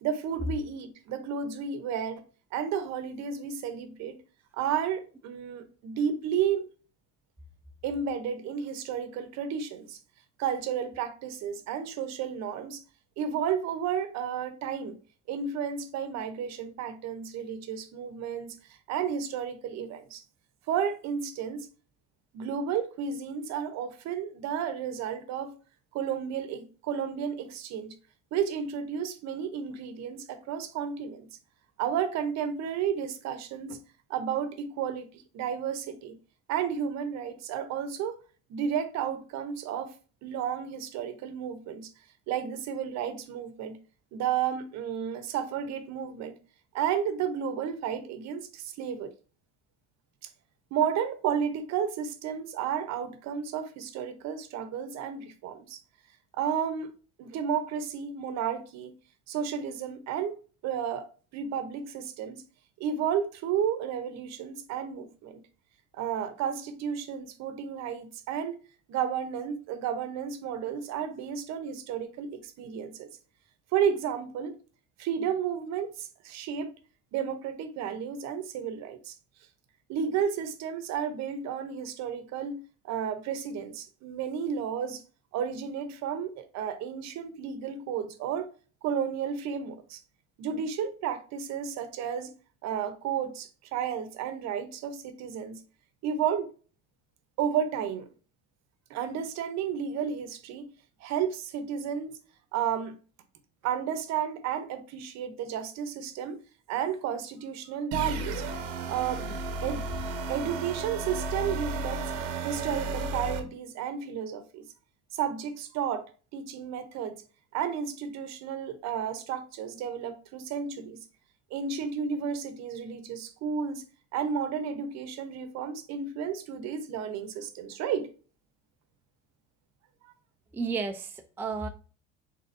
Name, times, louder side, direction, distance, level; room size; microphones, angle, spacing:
voice 1, 0.0-2.2 2.5-4.2 4.5-6.7 7.8-10.0 10.4-12.8 13.2-15.0 15.3-18.5 18.9-20.2 20.7-21.7 22.3-25.5 25.9-27.9 28.3-31.3 31.8-33.8 34.1-36.2 36.5-38.1 38.5-39.9 40.2-41.9 42.3-43.8 44.1-46.4 46.7-49.1 50.7-55.8 56.3-56.9 57.2-58.9 59.3-60.4 60.6-61.1 61.3-62.4 62.8-65.4 65.9-68.6 68.9-73.1 73.7-74.5 75.0-76.7 77.1-79.1 79.9-82.6 82.8-85.0 85.3-88.5 88.8-90.0 90.4-92.3 92.6-95.6 96.0-96.5 97.4-98.1 98.9-100.7 101.0-102.1 102.5-102.9 103.6-106.4 106.7-108.5 108.9-109.3 109.6-109.8 110.3-112.0 112.4-114.6 115.1-116.0 116.3-117.2 117.5-121.0 121.5-123.8 124.1-128.1, right 8 dB, 60° right, 0.8 m, -32 dB
sound 1, 107.9-113.4, right 3 dB, 85° right, 0.8 m, -33 dB
voice 2, 130.5-131.7, right 4 dB, 5° right, 0.4 m, -33 dB
4.2 x 3.8 x 2.6 m
supercardioid pair, 100°, 31 cm